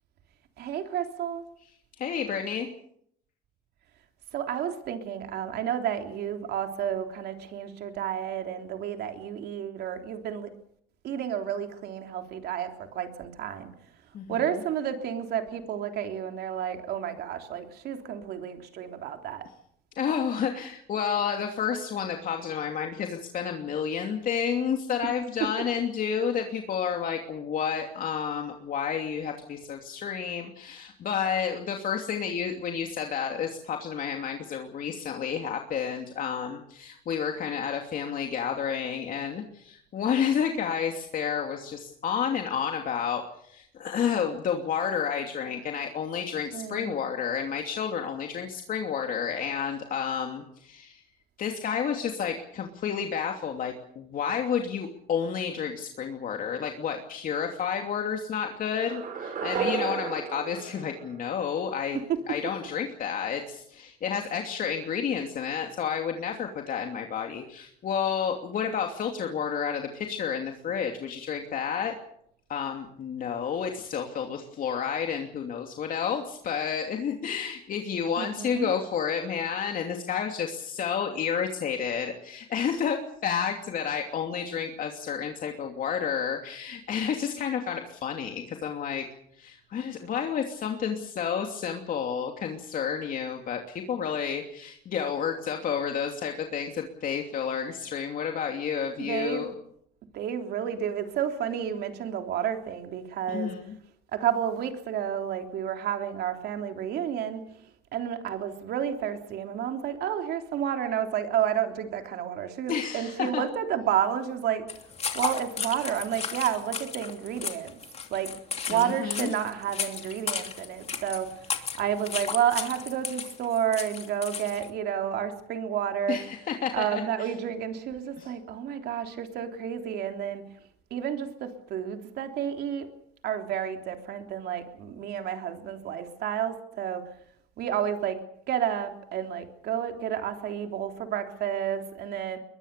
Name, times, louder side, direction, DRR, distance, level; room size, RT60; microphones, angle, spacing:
voice 1, 0.6-1.4 4.3-10.5 11.0-13.7 14.3-19.5 46.5-47.0 62.1-62.2 78.2-78.7 99.0-99.5 100.1-103.5 104.1-107.4 107.9-114.6 115.1-117.8 118.1-118.3 118.7-121.3 121.8-126.2 126.7-130.4 130.9-132.9 133.2-137.0 137.6-138.2 138.5-142.4, right 9 dB, 70° right, 5 dB, 3.4 m, -30 dB
voice 2, 2.0-2.7 14.1-14.4 20.0-51.0 51.4-62.0 62.3-71.9 72.5-89.0 89.4-99.5 103.3-103.7 112.7-113.5 118.7-119.3 126.1-127.0 128.2-128.3, left 7 dB, 55° left, 3 dB, 2.9 m, -30 dB
sound 1, 58.7-61.8, right 6 dB, 55° right, 6.3 m, -33 dB
sound 2, 114.7-124.7, left 6 dB, 40° left, 3.0 m, -34 dB
22.5 x 22.0 x 6.9 m, 0.69 s
cardioid pair, 110°, 17 cm